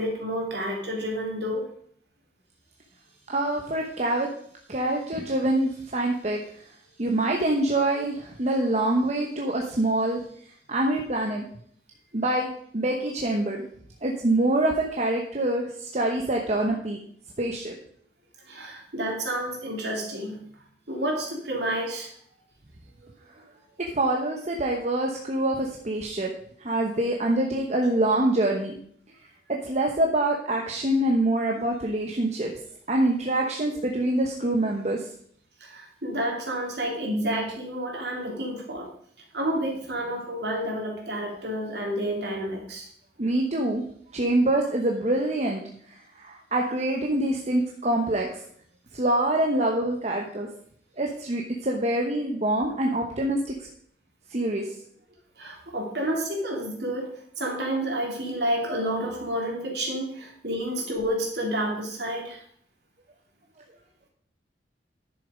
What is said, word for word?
It more character driven though. Uh, for a character driven science fic, you might enjoy The Long Way to a Small Angry Planet by Becky Chamber. It's more of a character study set on a pe- spaceship. That sounds interesting. What's the premise? It follows a diverse crew of a spaceship as they undertake a long journey. It's less about action and more about relationships and interactions between the crew members. That sounds like exactly what I'm looking for. I'm a big fan of well developed characters and their dynamics. Me too. Chambers is a brilliant at creating these things complex, flawed and lovable characters. It's re- it's a very warm and optimistic s- series. Optimistic is good. Sometimes I feel like a lot of modern fiction leans towards the darker side.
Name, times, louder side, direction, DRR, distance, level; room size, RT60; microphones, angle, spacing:
voice 1, 0.0-1.7 18.5-20.4 20.9-22.1 35.6-38.9 39.3-42.9 55.4-57.1 57.4-62.4, right 1 dB, 65° right, -1 dB, 3.2 m, -30 dB
voice 2, 3.3-4.3 4.7-6.4 7.0-10.2 10.7-11.4 12.1-12.5 12.7-13.6 14.0-17.0 17.4-17.7 23.8-26.3 26.6-28.8 29.5-32.5 32.9-35.0 43.2-43.8 44.1-45.6 46.2-48.4 48.9-50.5 51.0-53.4 54.3-54.7, right 1 dB, 40° right, 1 dB, 1.0 m, -25 dB
10.5 x 7.0 x 5.1 m, 0.62 s
head